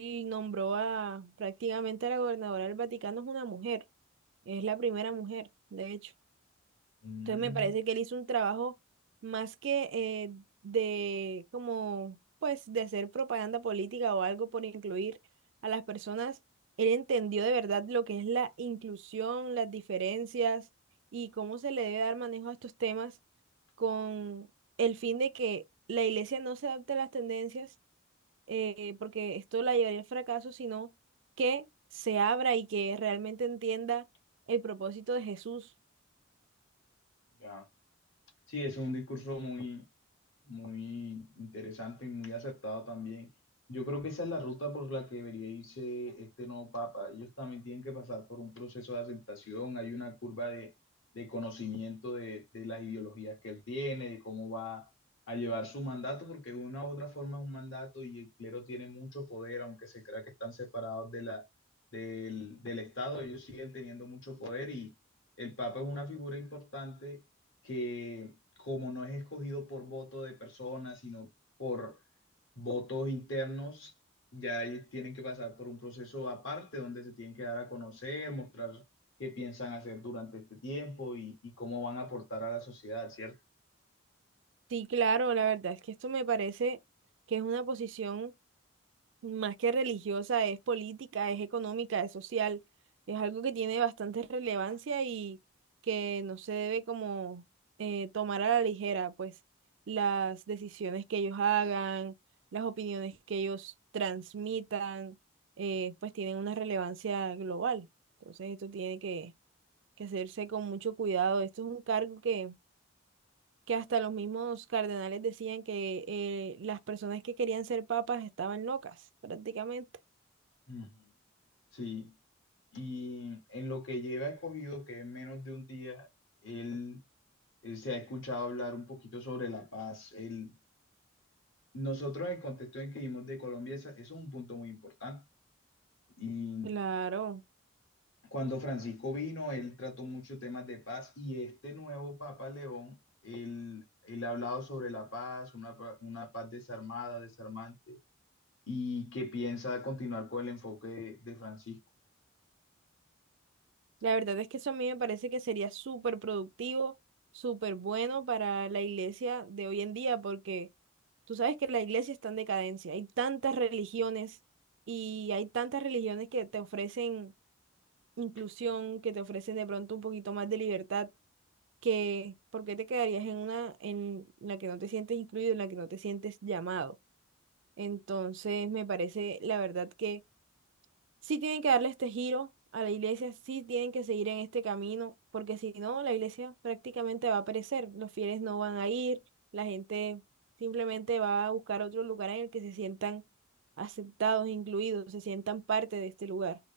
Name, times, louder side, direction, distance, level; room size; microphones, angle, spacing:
voice 1, 0.0-3.8 4.5-6.1 7.3-8.7 9.2-15.2 15.6-16.4 16.8-20.7 21.1-23.1 23.8-24.5 24.8-25.6 25.9-27.7 28.5-30.9 31.4-31.7 31.9-34.0 34.5-35.7 84.7-86.8 87.3-88.3 89.2-92.6 93.1-95.4 95.9-97.4 97.8-99.3 99.9-102.1 102.5-105.2 105.6-107.9 108.3-109.3 110.0-112.6 113.7-119.0 119.2-119.9 136.6-137.4 154.0-156.9 157.3-160.7 161.3-164.4 164.9-167.3 168.2-171.1 171.8-176.9 177.8-180.2 181.2-189.2 189.5-190.2 190.6-193.2 193.8-196.6, right 6 dB, 65° right, 0.4 m, -33 dB
voice 2, 7.0-7.7 37.4-37.7 38.5-39.9 40.5-43.3 43.7-50.7 51.1-54.9 55.3-61.4 61.9-64.9 65.4-67.2 67.6-68.3 68.6-71.3 71.6-72.0 72.6-73.9 74.3-78.8 79.2-83.4 120.7-121.1 121.7-122.1 122.7-126.1 126.4-127.0 127.6-130.5 131.7-135.2 136.2-136.8 138.3-143.0 143.2-148.0 148.7-151.8, left 1 dB, 80° left, 1.9 m, -39 dB
3.8 x 2.2 x 3.5 m
head